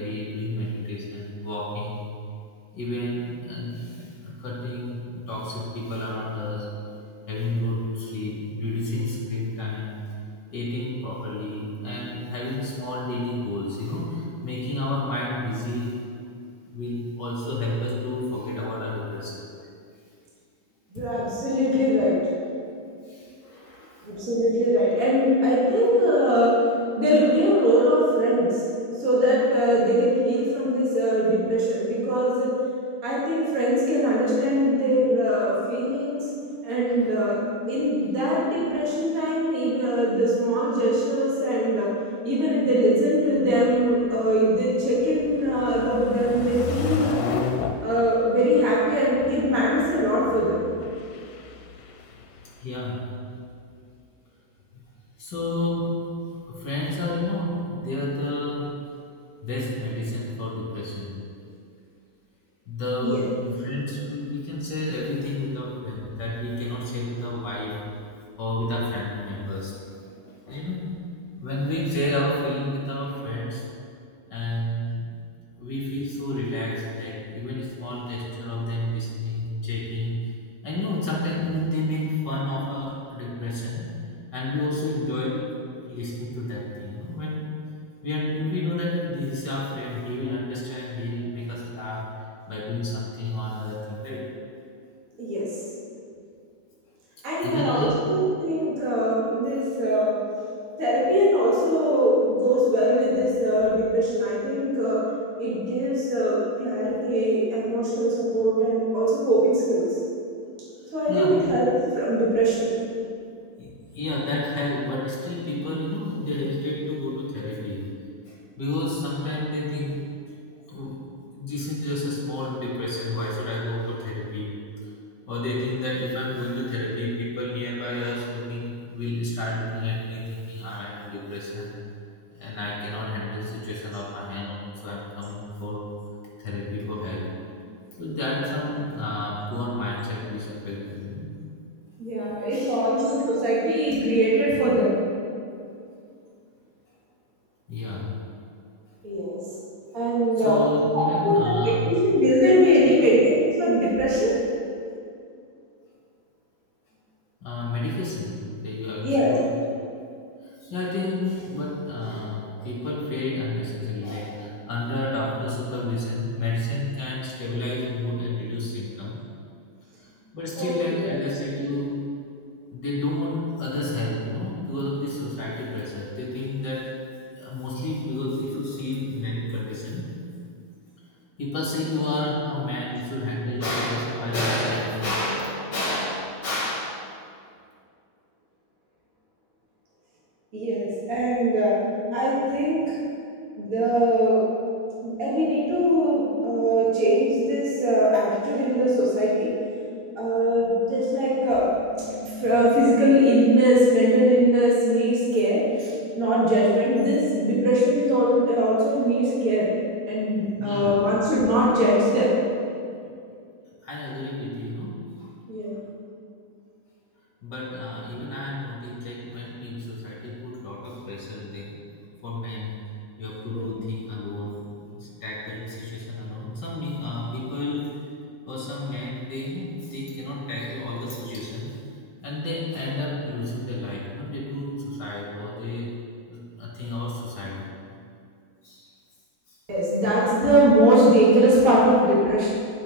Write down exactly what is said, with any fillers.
doing meditation, walking, even uh, cutting toxic people around us, having good sleep, reducing screen time, eating properly, and having small daily goals. You know, making our mind busy will also help us to forget about our depression. You're absolutely right. Absolutely right. And I think uh, there will be a role of friends so that uh, they can heal from this uh, depression, because I think friends can understand their uh, feelings, and uh, in that depression time, even uh, the small gestures, and uh, even if they listen to them, uh, if they check in uh, about them, they feel uh, very happy, and it matters a lot for them. Yeah. So friends are, you know, they are the best medicine for depression. The Yes. friends, we, we can share everything with our friends that we cannot share with our wife or with our family members. You know, when we share our feeling with our friends, and we feel so relaxed, like even a small gesture of them listening, checking, and you know, sometimes even they make fun of our depression, and we also enjoy listening to that thing. You know, when we are, we know that this is our friend, he will understand, he will make us laugh by doing something or another thing, right? Yes. And I Even though, also think uh, this uh, therapy and also goes well with this uh, depression. I think uh, it gives uh, clarity, emotional support, and also coping skills. So I think yeah, it helps from depression. yeah, that help, but still people, you know, they hesitate to go to therapy because sometimes they think, "Oh, this is just a small depression, why should I go for therapy?" Or they think that if I'm going to therapy, people nearby us looking will start looking at me thinking I am in depression and I cannot handle situation of my own, so I'm coming for therapy for help. So that's some uh, poor mindset we should get rid, you know. Yeah, it's all the society created for them. Yeah. Yes. And uh, So how even about the uh, meditation? Will there be any medications for depression? uh, medication that you have said. Yes. Yeah, I think, but uh, people fear it unnecessarily. Like under doctor supervision, medicine can stabilize mood and reduce symptom. But still, like Okay. as I said, you they don't want others help. You know, because of this society pressure, they think that uh, mostly because if you see many condition, people say you are a man, you should handle your depression by yourself. Yes, and uh, I think the and we need to uh, change this uh, attitude in the society. Uh, just like uh, f- uh, physical illness, mental illness needs care, not judgment. This depression is all also needs care, and Yeah, uh, one should not judge them. I agree with you. You know, Yeah. but uh, even I have noticed like when pe- society put lot of pressure, like for men, you have to do thing alone, tackle situation alone. Some me- uh, people or some men, they, you know, they cannot tackle all the situation, and they end up losing their life, you know, due to suicide, or they uh, think about suicide. Yes, that's the most dangerous part of depression.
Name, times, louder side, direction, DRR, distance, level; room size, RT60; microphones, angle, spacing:
voice 1, 0.0-2.1 2.7-6.7 7.3-10.0 10.5-16.0 16.7-19.4 20.9-21.0 23.1-24.1 36.8-37.1 52.6-53.0 55.2-55.9 56.5-58.7 59.4-61.2 62.6-67.8 68.4-70.9 71.3-73.7 74.3-75.3 75.6-80.3 80.6-83.9 84.3-85.5 85.8-87.4 88.0-92.1 92.5-94.2 97.4-97.9 111.1-111.4 113.6-117.8 118.2-120.0 120.7-121.0 121.3-124.5 124.8-124.9 125.2-131.7 132.3-135.9 136.4-137.3 138.0-141.3 142.5-142.8 147.7-148.1 150.4-151.9 152.8-153.0 157.4-159.5 160.4-169.2 170.0-172.0 172.7-177.0 177.3-180.0 181.4-187.1 210.6-210.9 213.8-215.0 217.4-221.8 222.2-222.7 223.2-224.7 225.0-228.0 228.5-231.8 232.2-235.9 236.3-237.6 238.6-238.9 239.5-239.6, left 2 dB, 45° left, -5 dB, 1.6 m, -30 dB
voice 2, 20.9-22.2 24.0-26.6 27.0-28.7 28.9-32.5 33.0-36.3 36.6-41.9 42.2-47.1 47.8-50.6 63.0-63.2 95.2-95.5 97.2-100.2 100.8-105.1 105.4-109.9 110.9-112.7 142.0-144.9 149.0-149.4 149.9-150.6 150.9-151.4 151.6-154.4 159.0-159.4 170.6-171.2 190.5-191.8 192.1-193.0 193.6-194.4 195.0-199.5 200.2-209.7 210.1-212.3 215.5-215.9 223.5-223.8 239.7-242.5, equal, 30° right, -7 dB, 1.7 m, -21 dB
sound 1, 43.3-52.6, left 6 dB, 80° left, 2.1 m, -34 dB
10.5 x 6.0 x 3.6 m, 2.4 s
omnidirectional pair, 3.9 m